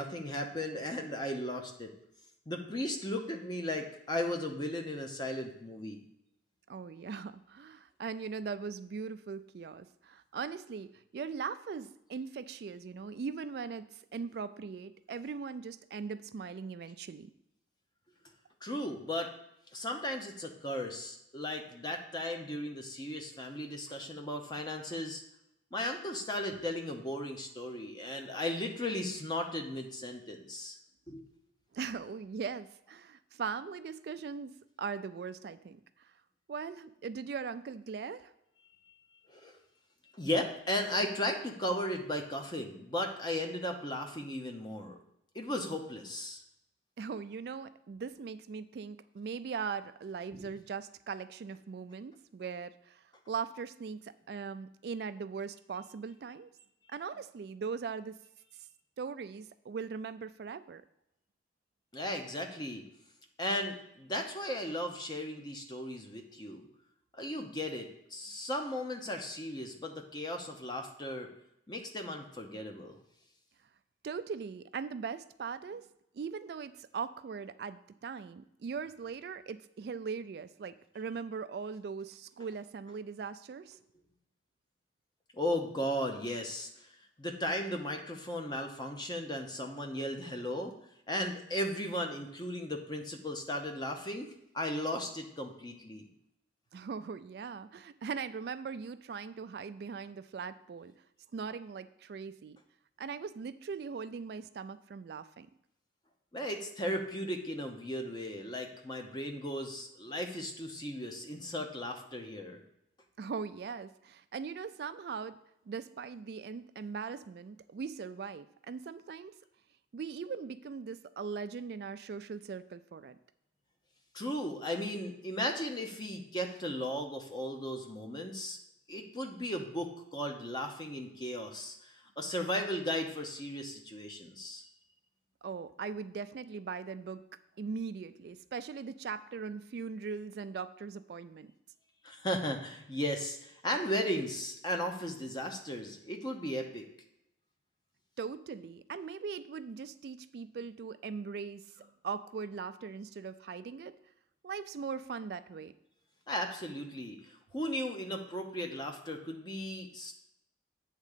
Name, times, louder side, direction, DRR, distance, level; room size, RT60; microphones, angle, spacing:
voice 1, 0.0-1.9 2.5-6.0 18.6-19.3 19.7-25.2 25.7-30.8 31.1-31.2 39.3-39.5 40.1-45.0 45.3-46.4 50.3-50.5 61.9-62.8 63.4-66.6 67.2-71.3 71.7-73.0 85.3-86.7 87.2-90.7 91.1-94.3 94.5-96.1 106.3-112.6 124.1-128.6 128.9-134.6 142.0-146.8 156.3-160.1, left 1 dB, 25° left, 4 dB, 0.8 m, -36 dB
voice 2, 6.7-17.3 23.9-24.0 31.7-34.5 34.8-36.1 36.5-38.3 47.0-56.5 56.9-58.2 59.0-60.8 74.0-75.9 76.1-83.8 96.7-100.9 101.3-102.6 103.0-105.5 113.2-115.4 115.7-119.4 119.9-123.2 135.4-141.5 148.2-153.9 154.4-155.7, right 5 dB, 55° right, 13 dB, 0.3 m, -40 dB
8.3 x 3.6 x 6.6 m, 0.82 s
head